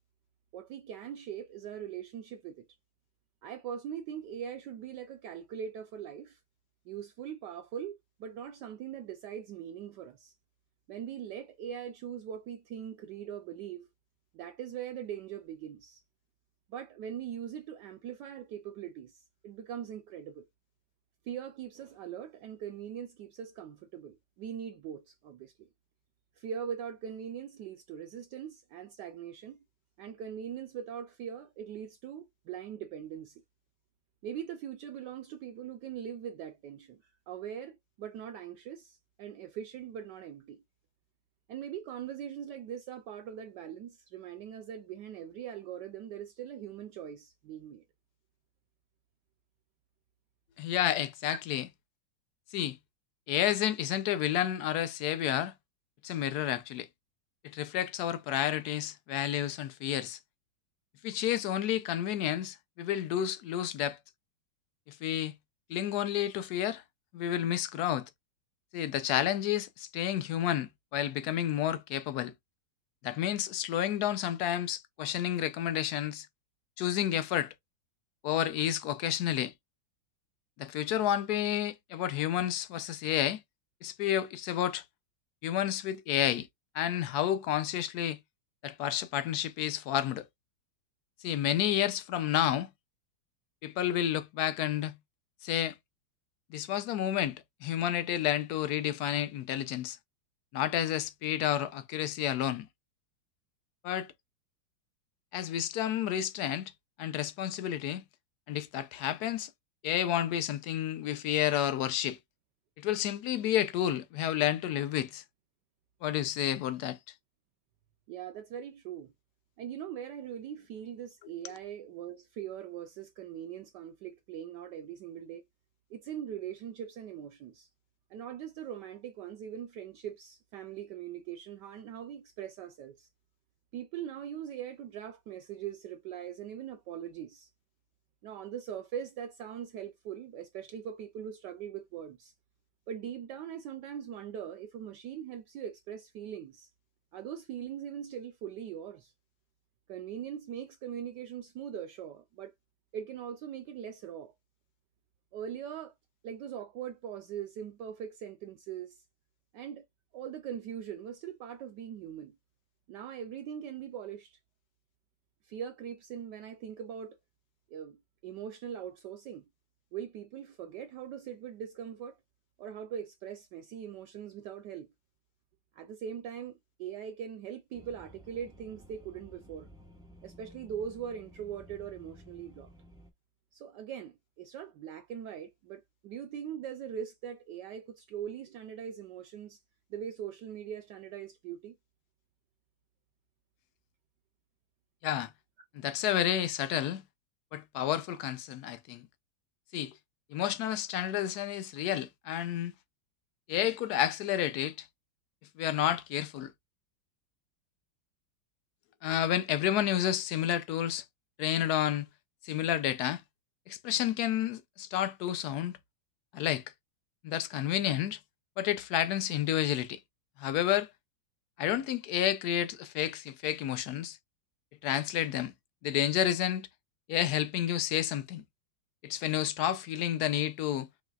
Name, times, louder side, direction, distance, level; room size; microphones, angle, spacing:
voice 1, 0.5-2.6 3.4-6.4 6.9-10.4 10.9-13.9 14.3-16.0 16.7-20.5 21.2-25.5 26.4-29.6 30.0-33.4 34.2-40.6 41.5-47.8 118.1-119.1 119.6-125.4 125.9-127.7 128.1-133.1 133.7-137.5 138.2-142.3 142.9-146.7 147.1-149.1 149.9-152.5 152.9-154.3 155.3-155.9 156.2-159.0 159.5-159.9 160.1-162.4 162.9-164.4 165.4-167.2 167.7-169.4 169.9-172.2 172.6-174.9 175.7-179.7 180.2-182.7 183.5-189.6 189.9-191.7, right 9 dB, 75° right, 1.0 m, -41 dB
voice 2, 50.6-51.6 52.5-52.8 53.3-55.5 56.0-56.9 57.4-60.2 61.0-64.0 64.9-65.3 65.7-66.8 67.1-68.1 68.7-72.3 73.0-76.3 76.8-77.5 78.2-79.5 80.6-83.4 83.8-84.8 85.4-86.5 86.7-88.2 88.6-90.2 91.2-92.7 93.6-95.0 95.4-95.8 96.5-100.0 100.5-102.7 103.8-104.1 105.3-106.7 107.0-108.0 108.5-109.5 109.8-112.2 112.8-115.2 116.0-117.0 195.0-195.3 195.8-197.0 197.5-199.1 199.7-199.9 200.3-202.7 203.5-204.9 205.6-206.5 209.0-211.0 211.4-212.1 212.4-213.2 213.7-215.8 216.3-216.6 217.2-218.2 218.6-220.0 220.4-220.9 221.6-224.2 224.8-225.5 225.8-226.7 227.1-228.4 229.0-230.9, left 11 dB, 75° left, 0.9 m, -30 dB
sound 1, 177.7-183.1, equal, 5° right, 0.5 m, -55 dB
5.0 x 3.0 x 2.3 m
omnidirectional pair, 2.1 m